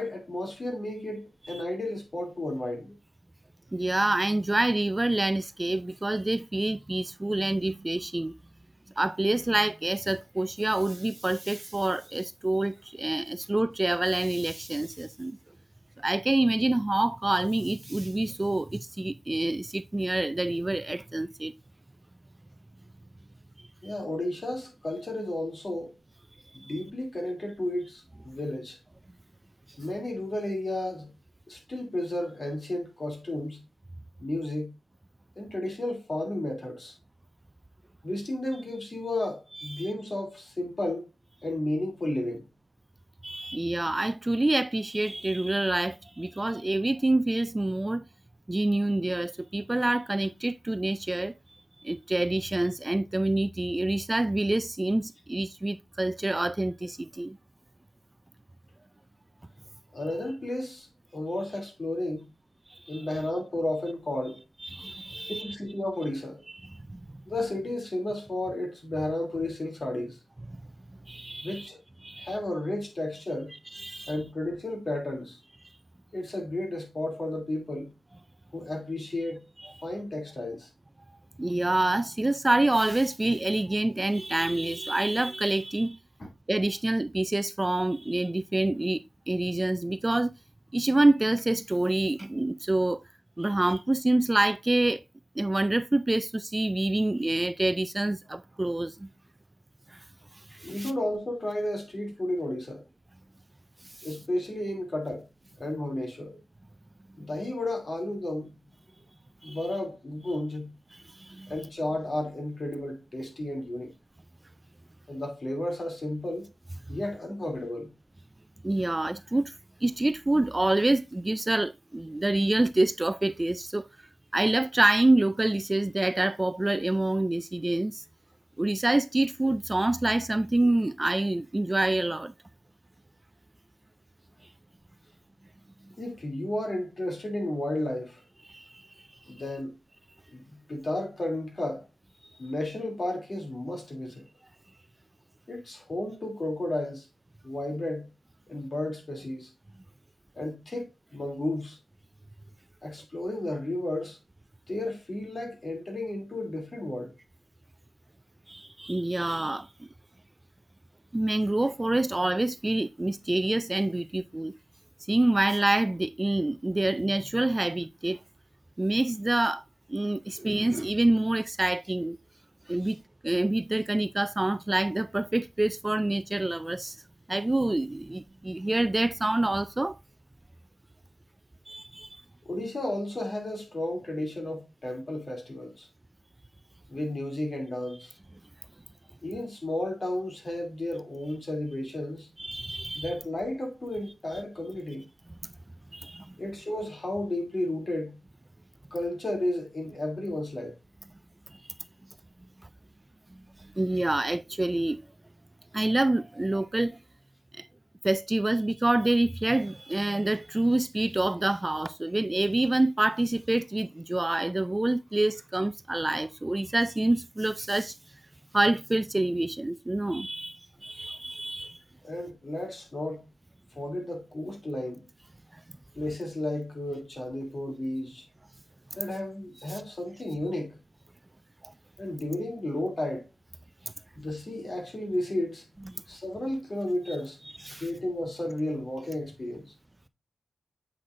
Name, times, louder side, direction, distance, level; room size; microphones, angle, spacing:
voice 1, 0.0-3.0 23.8-25.9 26.5-28.8 29.8-31.1 31.5-33.6 34.2-34.7 35.4-37.0 38.0-41.1 41.4-42.4 59.9-62.3 62.9-64.4 65.3-66.4 67.3-70.2 71.4-71.8 72.2-73.5 74.1-75.4 76.1-77.9 78.5-79.4 79.8-80.7 100.6-102.8 104.0-105.2 105.6-106.4 107.2-108.5 109.4-110.7 111.5-113.9 115.1-116.5 116.9-117.9 136.0-138.2 139.3-139.7 140.3-141.8 142.2-144.2 145.5-147.1 147.4-148.1 148.5-149.5 150.3-151.8 152.8-154.2 154.7-157.1 182.4-185.9 186.9-188.1 189.2-192.3 193.0-195.0 196.4-198.2 198.9-200.7 222.0-223.3 223.7-225.0 226.0-228.3 228.9-230.8 232.0-233.3 234.2-235.7 236.1-237.4 237.6-239.7, left 1 dB, 45° left, 2.7 m, -33 dB
voice 2, 3.7-8.3 9.0-15.4 16.0-21.5 23.8-23.9 26.6-26.7 39.5-39.9 43.2-48.0 48.5-51.3 51.8-57.4 62.7-63.1 64.6-65.6 66.6-67.0 71.1-71.7 72.0-72.3 73.7-74.2 79.6-79.7 81.4-86.0 86.5-90.3 90.7-93.0 93.4-95.0 95.4-99.1 99.9-100.0 100.5-100.9 103.8-104.1 109.4-109.6 110.9-111.5 118.6-119.5 119.8-123.9 124.3-128.0 128.6-132.3 138.4-138.8 158.5-159.9 161.1-164.5 165.1-168.2 168.8-169.6 169.9-172.2 172.7-177.0 177.3-180.0 181.7-182.2 192.4-193.1 195.9-196.3 201.5-201.6 203.3-205.0 205.7-207.0 207.6-207.7 208.0-218.0 218.5-221.8 229.7-229.8 231.6-231.7 237.1-237.2 237.6-237.9, right 2 dB, 20° right, 0.3 m, -27 dB
7.7 x 5.8 x 2.5 m
wide cardioid pair, 75°, 0 cm